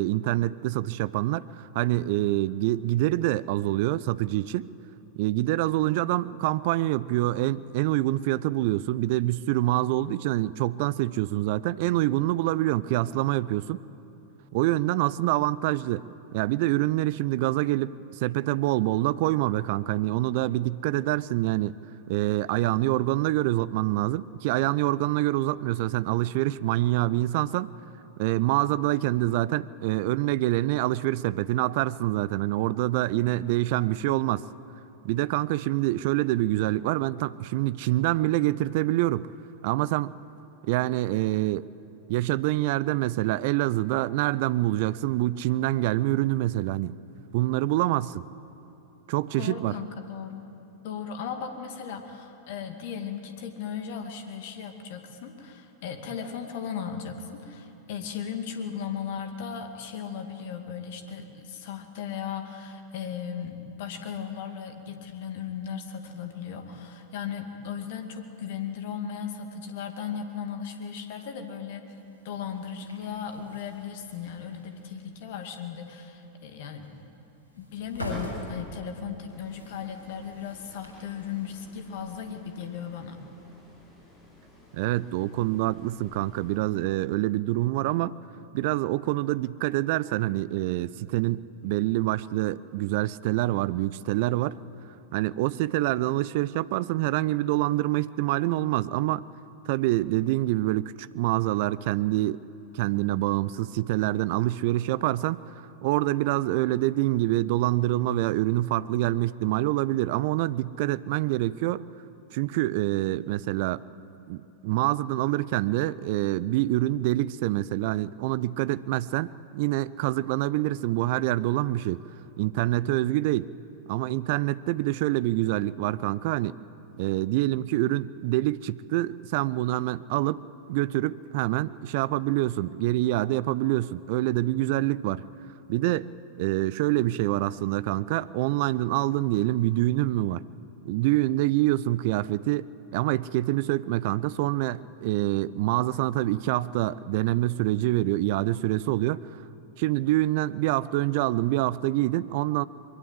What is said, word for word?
İnternette satış yapanlar hani e, gideri de az oluyor satıcı için. E, gider az olunca adam kampanya yapıyor. En en uygun fiyata buluyorsun. Bir de bir sürü mağaza olduğu için hani çoktan seçiyorsun zaten. En uygununu bulabiliyorsun. Kıyaslama yapıyorsun. O yönden aslında avantajlı. Ya bir de ürünleri şimdi gaza gelip sepete bol bol da koyma be kanka. Hani onu da bir dikkat edersin yani. E, ayağını yorganına göre uzatman lazım. Ki ayağını yorganına göre uzatmıyorsa sen alışveriş manyağı bir insansan e, mağazadayken de zaten e, önüne geleni alışveriş sepetine atarsın zaten. Hani orada da yine değişen bir şey olmaz. Bir de kanka şimdi şöyle de bir güzellik var. Ben tam şimdi Çin'den bile getirtebiliyorum. Ama sen yani e, yaşadığın yerde mesela Elazığ'da nereden bulacaksın bu Çin'den gelme ürünü mesela hani. Bunları bulamazsın. Çok çeşit Doğru var. kanka doğru. Doğru ama bak mesela e, diyelim ki teknoloji alışverişi yapacaksın. E, telefon falan alacaksın. E, çevrimiçi uygulamalarda şey olabiliyor böyle işte sahte veya e, başka yollarla getirilen ürünler satılabiliyor. Yani o yüzden çok güvenilir olmayan satıcılardan yapılan alışverişlerde de böyle dolandırıcılığa uğrayabilirsin. Yani öyle de bir tehlike var şimdi. E, yani bilemiyorum. Yani telefon, teknolojik aletlerde biraz sahte ürün riski fazla gibi geliyor bana. Evet o konuda haklısın kanka biraz e, öyle bir durum var ama biraz o konuda dikkat edersen hani e, sitenin belli başlı güzel siteler var, büyük siteler var. Hani o sitelerden alışveriş yaparsan herhangi bir dolandırma ihtimalin olmaz ama tabii dediğin gibi böyle küçük mağazalar kendi kendine bağımsız sitelerden alışveriş yaparsan orada biraz öyle dediğin gibi dolandırılma veya ürünün farklı gelme ihtimali olabilir ama ona dikkat etmen gerekiyor. Çünkü e, mesela mağazadan alırken de e, bir ürün delikse mesela hani ona dikkat etmezsen yine kazıklanabilirsin. Bu her yerde olan bir şey. İnternete özgü değil. Ama internette bir de şöyle bir güzellik var kanka hani e, diyelim ki ürün delik çıktı. Sen bunu hemen alıp götürüp hemen şey yapabiliyorsun. Geri iade yapabiliyorsun. Öyle de bir güzellik var. Bir de e, şöyle bir şey var aslında kanka. Online'dan aldın diyelim bir düğünün mü var? Düğünde giyiyorsun kıyafeti. Ama etiketini sökme kanka. Sonra e, mağaza sana tabii iki hafta deneme süreci veriyor. İade süresi oluyor. Şimdi düğünden bir hafta önce aldın, bir hafta giydin. Ondan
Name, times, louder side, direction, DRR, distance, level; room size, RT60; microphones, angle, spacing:
voice 1, 0.0-4.7 5.2-13.8 14.5-16.1 16.3-21.7 22.1-27.7 28.2-34.4 35.0-39.3 39.6-40.1 40.6-41.7 42.1-47.0 47.3-48.2 49.1-49.8 84.7-88.1 88.5-94.6 95.1-99.2 99.7-102.4 102.7-111.8 112.3-113.8 114.3-122.0 122.4-123.5 123.9-126.6 126.9-135.3 135.7-136.1 136.4-140.4 140.8-149.3 149.8-152.6, right 16 dB, 50° right, 19 dB, 0.5 m, -26 dB
voice 2, 49.4-50.4 50.8-71.9 72.2-77.0 77.5-83.2, left 7 dB, 50° left, 6 dB, 2.3 m, -36 dB
sound 1, 71.9-83.0, left 1 dB, 75° left, 7.1 m, -45 dB
sound 2, 79.3-86.6, left 1 dB, 25° left, 7.3 m, -55 dB
23.0 x 22.5 x 7.9 m, 3.0 s
figure-of-eight pair, 90°, 0 cm